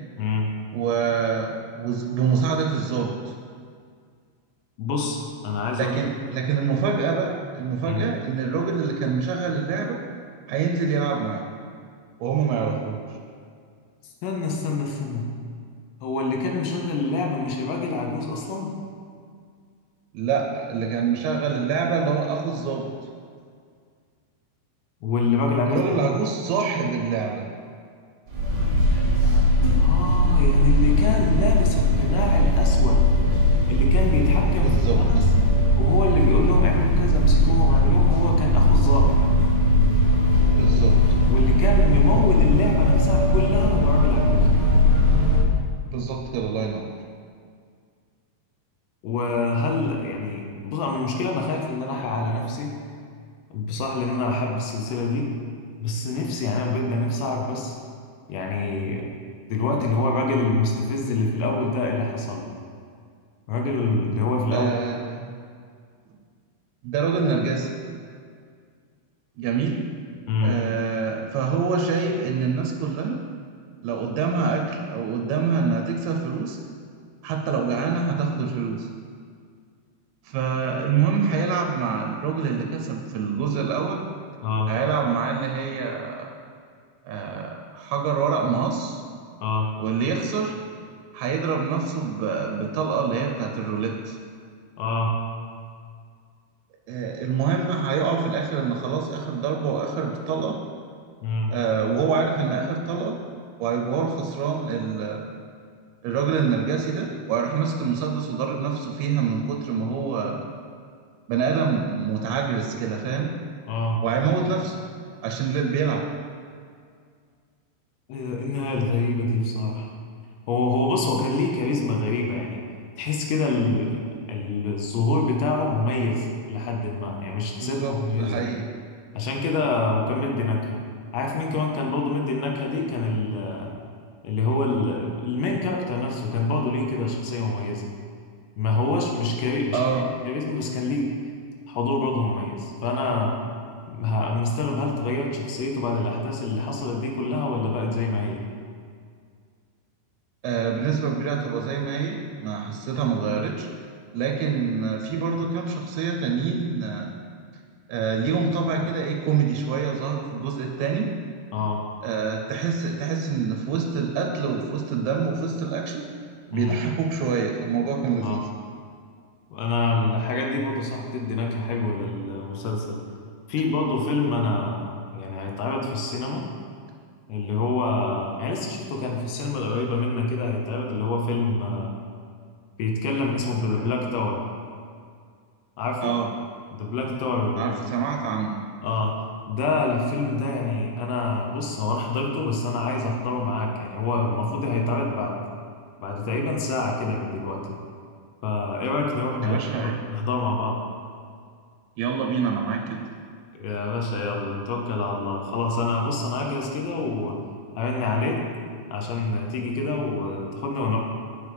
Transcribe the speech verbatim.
إمم. و وز بمساعدة الضابط. بُص، أنا عايز أقول لك لكن لكن المفاجأة بقى، إمم. المفاجأة إن الراجل اللي كان مشغّل اللعبة هينزل يلعب معاهم، وهُم ما يعرفوش. استنى، استنى، استنى، هو اللي كان مشغّل اللعبة مش الراجل عجوز أصلًا؟ لأ، اللي كان مشغّل اللعبة اللي هو أخو الضابط. والراجل العجوز الراجل ده العجوز صاحب اللعبة. آه، يعني اللي كان لابس القناع الأسود اللي كان بيتحكم في بالضبط. الناس وهو اللي بيقول لهم اعملوا كذا امسكوهم اعملوهم هو كان أخو الضابط. بالضبط. واللي كان ممول اللعبة نفسها كلها هو الراجل العجوز. بالضبط كده، الله ينور. وهل يعني بُص أنا المشكلة أنا خايف إن أنا أحرق على نفسي بصراحة لإن أنا باحب السلسلة دي، بس نفسي يعني أنا بجد نفسي أعرف بس يعني دلوقتي اللي هو الراجل المستفز اللي في الأول ده إيه اللي حصل له؟ الراجل اللي هو في الأول آآ ده راجل نرجسي. جميل؟ إمم. آآ فهو شايف إن الناس كلها لو قدامها أكل أو قدامها إنها تكسب فلوس، حتى لو جعانة هتاخد الفلوس. فالمهم هيلعب مع الراجل اللي كسب في الجزء الأول، آه. هيلعب معاه اللي هي آآ حجر ورق مقص، آه. واللي يخسر هيضرب نفسه ب بالطلقة اللي هي بتاعة الروليت. آه. آآ المهم هيقع في الآخر إن خلاص آخر ضربة وآخر طلقة، إمم. آآ وهو عارف إن آخر طلقة، وهيبقى هو الخسران ال الراجل النرجسي ده، وهيروح ماسك المسدس وضارب نفسه فيها من كتر ما هو بني آدم متعجرس كده، فاهم؟ آه. وهيموت نفسه عشان اللي بيلعب. آآ النهاية الغريبة دي بصراحة. هو هو بُص هو كان ليه كاريزما غريبة يعني، تحس كده ال ال الظهور بتاعه مميز إلى حدٍ ما، يعني مش شخصيته بالضبط، ده مميزة. حقيقي. عشان كده وكان مدّي نكهة. عارف مين كمان كان برضه مدّي النكهة دي؟ كان ال اللي هو ال الmain character نفسه كان برضه ليه كده شخصية مميزة. ما هوّاش مش كاري مش آه. كاريزما بس كان ليه حضور برضه مميز. فأنا ه أنا مستغرب هل اتغيّرت شخصيته بعد الأحداث اللي حصلت دي كلها والّا بقت زي ما هي؟ آآ بنسبة كبيرة هتبقى زي ما هي، ما حسيتها ما اتغيّرتش، لكن في برضه كام شخصية تانيين آآ ليهم طابع كده إيه كوميدي شوية ظهروا في الجزء التاني. آه. آآ تحس تحس إن في وسط القتل وفي وسط الدم وفي وسط الأكشن إمم. بيضحكوك شوية، فالموضوع كان لذيذ. آه. وأنا الحاجات دي برضه صح بتدّي نكهة حلوة للمسلسل. في برضه فيلم أنا يعني هيتعرض في السينما اللي هو يعني لسه شُفته كان في السينما القريبة منا كده هيتعرض اللي هو فيلم بيتكلم اسمه The Black Tower. عارفه؟ آه. The Black Tower. عارفه، سمعت عنه. آه. ده الفيلم ده يعني أنا بُص هو أنا حضرته بس أنا عايز أحضره معاك، يعني هو المفروض هيتعرض بعد بعد تقريبًا ساعة كده من دلوقتي. فإيه رأيك نروح يا باشا نحضره مع بعض؟ يالّا بينا، أنا معاك جدًا. يا باشا يالّا نتوكل على الله. خلاص أنا بُص أنا هاجهز كده وهارن عليك عشان تيجي كده وتاخدني ونروح.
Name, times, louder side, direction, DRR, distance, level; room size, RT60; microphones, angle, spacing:
voice 1, 0.2-0.5 4.8-5.2 5.4-6.0 7.9-8.0 14.2-15.3 16.0-18.8 25.0-26.1 29.7-33.1 33.7-35.3 35.8-39.2 41.3-44.5 49.0-52.7 53.5-55.3 55.8-57.7 58.3-59.1 59.5-62.5 63.5-64.7 70.3-70.6 84.4-84.7 89.4-89.7 94.8-95.2 101.2-101.5 113.7-114.1 118.1-119.9 120.5-122.6 123.0-124.0 124.3-128.4 129.1-130.8 131.1-133.7 134.2-137.8 138.6-141.1 141.7-143.4 143.9-148.4 161.5-161.8 166.5-166.8 168.2-168.4 169.5-173.0 173.5-176.5 177.3-181.9 182.8-184.4 185.8-186.2 186.7-187.7 188.8-189.1 189.5-195.4 196.0-197.8 198.4-200.8 203.5-207.4 207.8-208.4 208.9-211.0, left 3 dB, 75° left, 1 dB, 2.7 m, -26 dB
voice 2, 0.7-3.3 5.7-10.0 10.5-11.5 12.2-13.2 20.1-22.9 25.7-27.5 34.6-35.2 40.6-41.2 45.9-46.9 64.5-65.3 66.8-67.7 69.4-69.8 70.4-73.2 73.8-76.6 77.2-78.9 80.3-84.1 84.7-86.3 87.1-89.0 89.8-90.6 91.1-94.2 96.9-100.6 101.5-103.2 103.6-105.3 106.0-110.5 111.3-113.3 114.0-114.8 115.2-116.1 127.6-128.6 139.7-140.1 150.4-153.7 154.1-157.1 157.9-161.1 162.0-166.1 166.5-168.4 186.0-186.3 187.6-188.6 199.4-199.9 202.0-203.1, right 6 dB, 85° right, 2 dB, 2.8 m, -26 dB
sound 1, 28.3-45.4, left 1 dB, 60° right, 1.1 m, -18 dB
8.1 x 6.9 x 3.4 m, 2.1 s
omnidirectional pair, 5.3 m